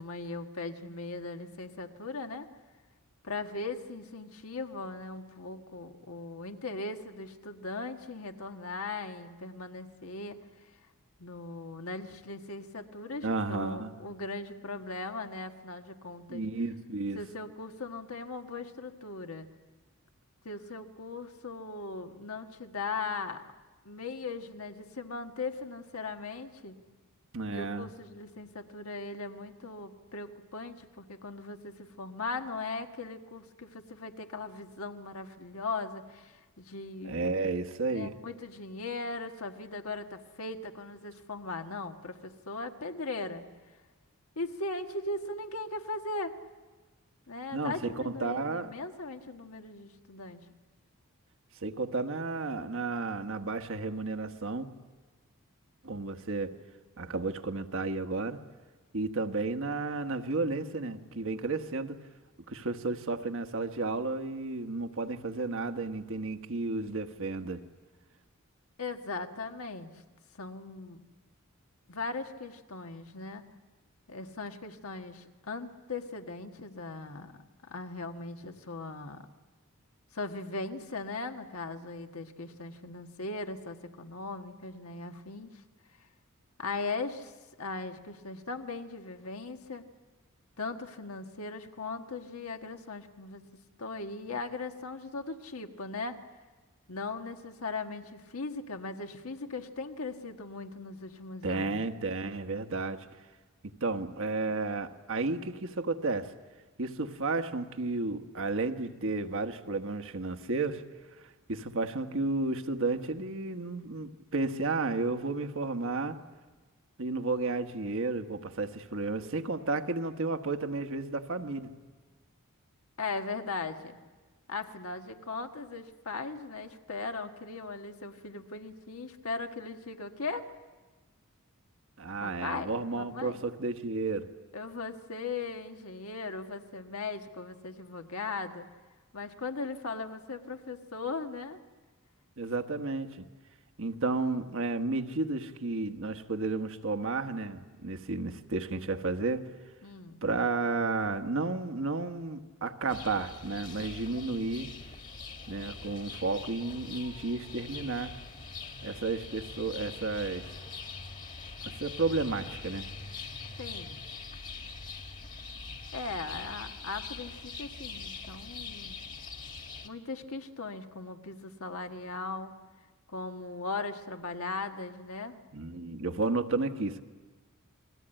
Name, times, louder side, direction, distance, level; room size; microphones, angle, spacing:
voice 1, 0.0-2.5 3.2-10.4 11.2-16.4 17.1-19.5 20.4-23.4 23.8-26.7 27.5-37.2 37.9-43.4 44.3-46.4 47.3-50.4 68.8-69.9 70.4-71.0 71.9-73.5 74.1-79.3 80.1-85.6 86.6-87.3 87.6-89.9 90.6-93.5 93.8-96.2 96.9-101.8 123.0-124.0 124.5-130.5 132.2-133.4 134.5-138.6 139.1-141.6 149.8-150.2 163.6-164.0 165.9-169.0 169.8-172.5 173.1-175.4, left 3 dB, 75° left, 1.5 m, -38 dB
voice 2, 13.2-13.9 16.3-17.2 27.3-27.9 37.0-38.1 47.5-48.7 51.6-54.7 55.8-56.6 57.0-58.4 58.9-62.0 62.5-67.6 101.4-103.0 103.6-106.3 106.8-110.8 111.5-116.2 117.0-121.7 132.0-134.3 142.4-143.3 143.8-149.5 150.2-154.7 155.5-158.1 158.8-160.5 161.6-162.9 175.5-177.0, right 3 dB, 65° right, 1.4 m, -32 dB
sound 1, 152.9-169.9, left 4 dB, 35° left, 2.0 m, -43 dB
29.5 x 21.5 x 9.0 m
head